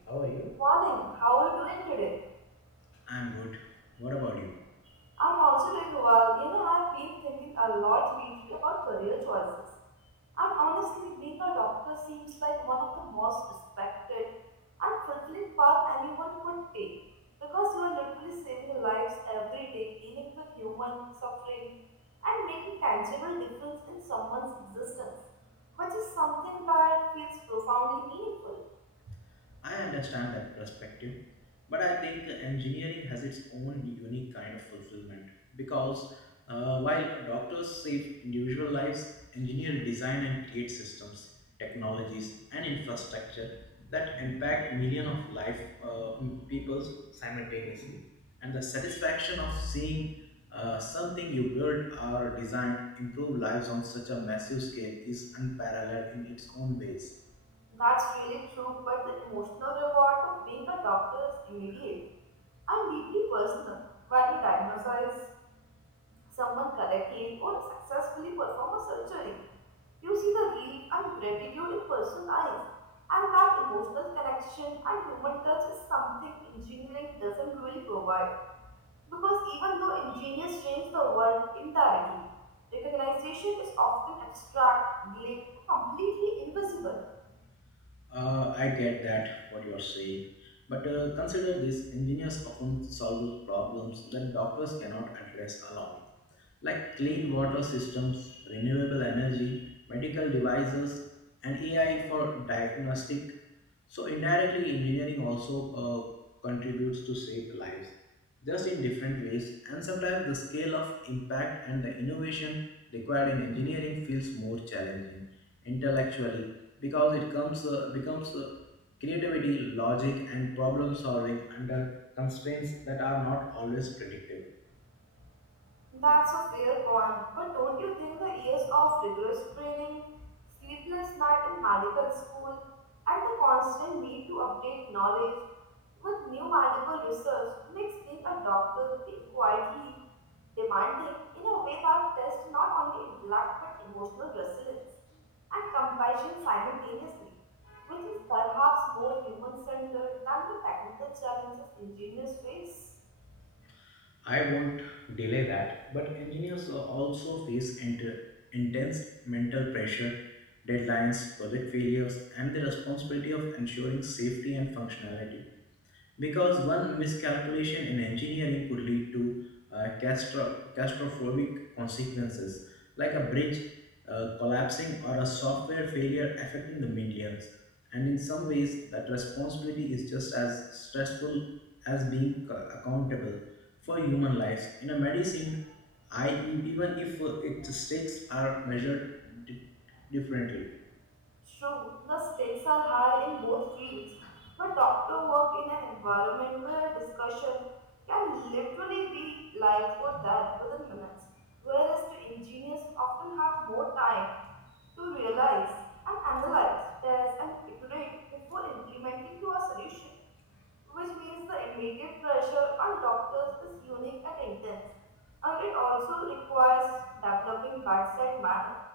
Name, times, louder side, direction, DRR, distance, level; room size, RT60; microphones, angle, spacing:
voice 1, 0.1-0.5 3.1-3.6 4.0-4.5 29.6-30.7 31.0-31.1 31.7-35.2 35.5-36.0 36.5-39.0 39.3-41.3 41.6-43.6 43.9-48.0 48.4-50.1 50.5-57.1 88.1-96.0 96.6-101.0 101.4-103.2 103.9-106.1 106.4-107.8 108.4-112.6 112.9-115.2 115.6-116.5 116.8-118.5 119.0-121.9 122.2-124.4 145.6-145.7 147.6-148.1 154.2-158.2 158.5-160.1 160.6-165.4 166.2-169.4 169.7-171.5 171.8-172.6 173.0-173.6 174.0-177.4 177.9-181.4 181.8-183.4 183.8-185.6 186.1-189.6 190.1-190.7 194.2-194.3, left 1 dB, 60° left, 0 dB, 0.5 m, -32 dB
voice 2, 0.6-2.2 5.2-9.5 10.4-13.4 13.8-14.3 14.8-16.9 17.4-21.7 22.2-25.2 25.8-28.6 57.7-62.0 62.7-63.8 64.1-65.2 66.4-69.4 70.0-72.6 73.1-78.3 79.1-82.2 82.7-87.0 125.9-130.0 130.6-132.6 133.1-135.4 136.0-140.0 140.6-144.8 145.5-147.3 147.9-152.6 191.5-197.6 198.1-201.1 201.6-204.3 205.0-205.7 206.1-210.1 210.9-214.8 215.4-218.7, right 2 dB, 75° right, -1 dB, 0.6 m, -30 dB
3.5 x 2.1 x 2.8 m, 0.97 s
head